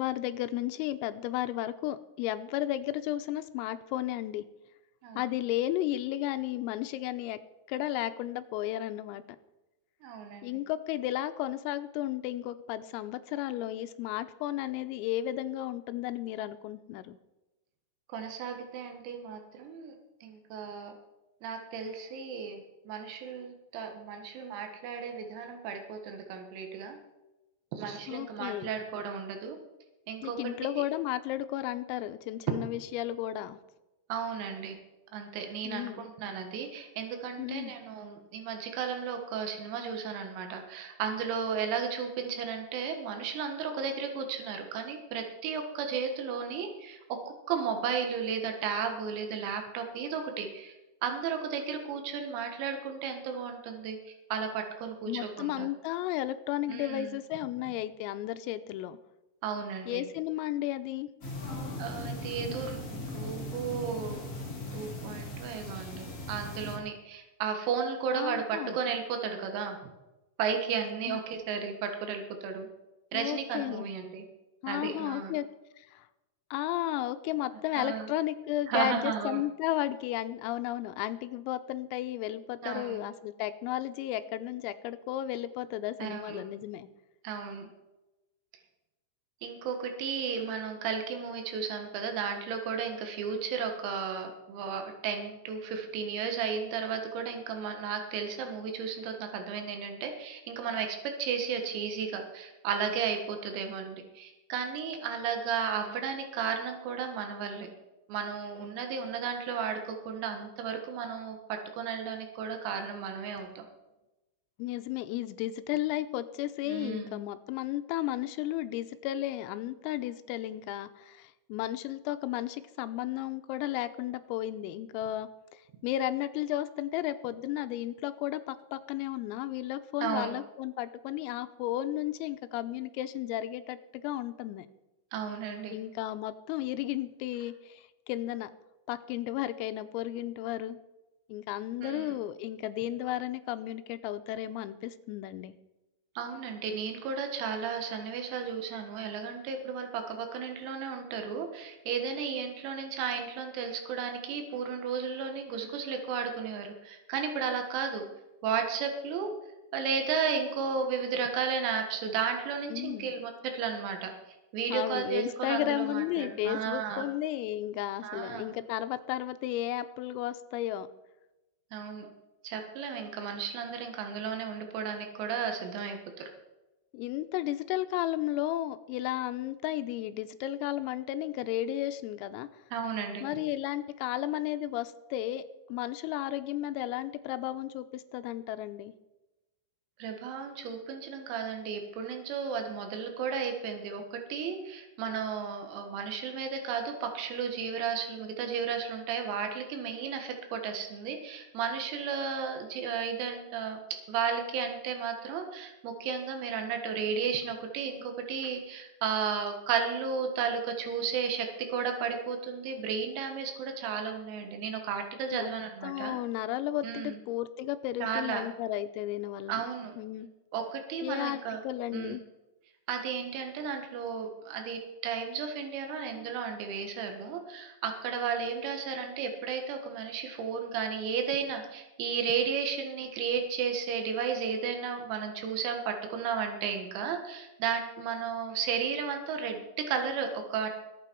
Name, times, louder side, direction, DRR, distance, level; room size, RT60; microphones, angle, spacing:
voice 1, 0.0-4.5 5.2-7.4 7.7-9.2 10.4-17.2 28.1-28.7 30.2-33.6 35.6-36.1 37.4-37.8 55.1-59.0 59.9-61.1 68.1-68.8 71.1-71.2 73.1-73.9 74.6-75.5 75.8-76.1 76.5-86.9 114.6-134.7 135.7-138.5 138.9-140.8 141.3-145.6 162.7-163.1 164.7-170.9 176.9-182.5 183.2-188.9 215.3-215.5 215.8-219.6 220.0-220.3 221.0-222.2, left 14 dB, 90° left, 10 dB, 3.4 m, -33 dB
voice 2, 10.0-10.6 18.1-20.0 20.2-21.0 21.4-27.0 27.7-29.6 30.1-30.5 34.1-34.8 35.1-47.0 47.3-50.7 51.0-55.7 56.7-57.2 59.4-60.0 61.8-64.3 64.7-69.9 70.4-72.7 73.1-74.3 74.7-75.4 77.8-78.1 78.7-79.4 82.6-83.0 86.0-86.4 87.2-87.7 89.4-107.7 108.1-113.6 116.7-117.2 130.0-130.3 135.1-135.8 141.8-142.1 146.2-158.1 158.4-159.3 159.7-164.1 164.5-167.0 168.0-168.6 171.7-172.1 172.4-176.3 182.7-183.3 190.0-216.2 216.8-217.2 218.0-218.5 219.5-220.0 220.5-221.6 221.9-222.2 222.9-240.7, right 6 dB, 90° right, 4 dB, 4.4 m, -34 dB
sound 1, 61.2-66.8, left 1 dB, 35° left, 3.6 m, -38 dB
23.0 x 8.8 x 4.6 m, 1.0 s
omnidirectional pair, 6.0 m